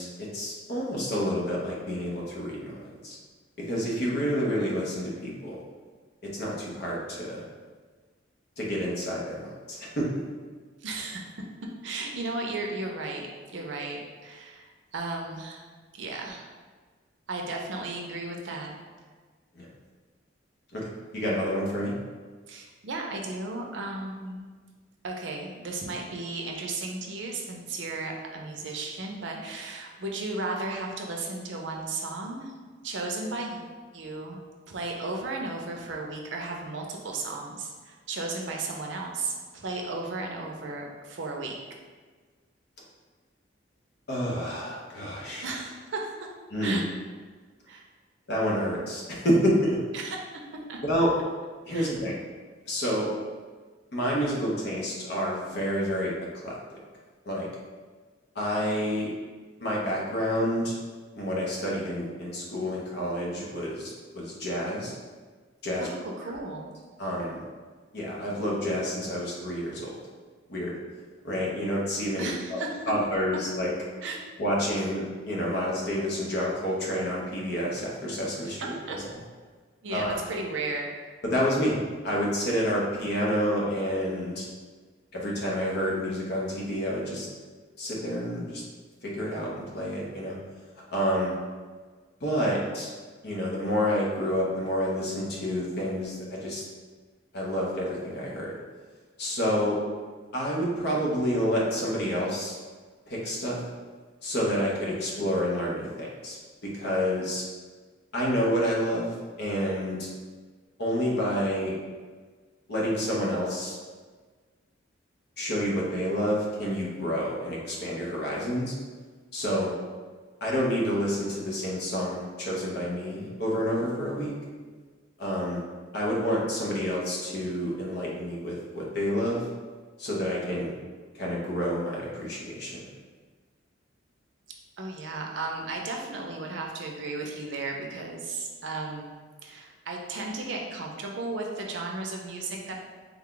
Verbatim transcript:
it's almost a little bit like being able to read minds. Because if you really, really listen to people, it's not too hard to, to get inside their minds. You know what, you're, you're right, you're right. Um, yeah, I definitely agree with that. Yeah. Okay, you got another one for me? Yeah, I do. Um, okay, this might be interesting to you since you're a musician, but would you rather have to listen to one song chosen by you play over and over for a week, or have multiple songs chosen by someone else play over and over for a week? Oh, gosh. mm. That one hurts. Well, here's the thing. So, my musical tastes are very, very eclectic. Like, I, my background and what I studied in, in school and college was was jazz. Jazz. Oh, cool. Um, yeah, I've loved jazz since I was three years old. Weird, right? You don't see many toddlers like watching, you know, Miles Davis and John Coltrane on P B S after Sesame Street. Yeah, um, that's pretty rare. But that was me. I would sit at our piano, and every time I heard music on T V, I would just sit there and just figure it out and play it, you know. Um, but, you know, the more I grew up, the more I listened to things that I just, I loved everything I heard. So I would probably let somebody else pick stuff so that I could explore and learn new things, because I know what I love, and only by letting someone else show you what they love can you grow and expand your horizons. So I don't need to listen to the same song chosen by me over and over for a week. Um, I would want somebody else to enlighten me with what they love so that I can kind of grow my appreciation. Oh yeah, um, I definitely would have to agree with you there, because um, I tend to get comfortable with the genres of music that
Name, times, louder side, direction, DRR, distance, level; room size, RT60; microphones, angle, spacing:
voice 1, 0.0-3.2 3.6-5.6 6.3-7.4 8.6-10.1 19.5-19.7 20.7-21.9 44.1-45.5 46.5-46.8 48.3-49.8 50.8-51.1 51.7-52.2 52.6-53.1 53.9-56.6 57.3-57.5 58.3-59.1 59.6-60.8 61.1-64.9 65.6-65.9 67.0-67.4 67.9-70.0 70.5-70.7 71.2-72.6 72.9-73.7 74.4-79.1 79.9-80.1 81.2-84.5 85.1-87.3 87.8-88.6 89.0-90.4 90.9-91.3 92.2-92.9 93.2-96.6 97.3-98.5 99.2-99.8 100.3-102.6 103.1-103.6 104.2-106.4 106.6-107.4 108.1-110.1 110.8-111.8 112.7-113.8 115.4-118.7 119.3-119.7 120.4-124.3 125.2-125.6 125.9-129.5 130.0-130.7 131.1-132.9, equal, 60° left, -4 dB, 0.9 m, -29 dB
voice 2, 10.8-11.2 11.8-15.6 15.9-16.5 17.3-18.7 22.5-24.5 25.0-32.5 32.8-33.6 33.9-34.4 34.7-41.6 45.4-46.3 46.6-46.8 47.7-47.8 49.9-50.4 50.7-50.8 51.7-51.9 65.8-66.7 72.2-72.8 74.0-74.2 78.5-79.0 79.8-81.1 134.8-139.1 139.4-142.7, right 3 dB, 70° right, 1 dB, 0.5 m, -35 dB
3.4 x 2.3 x 3.8 m, 1.4 s
head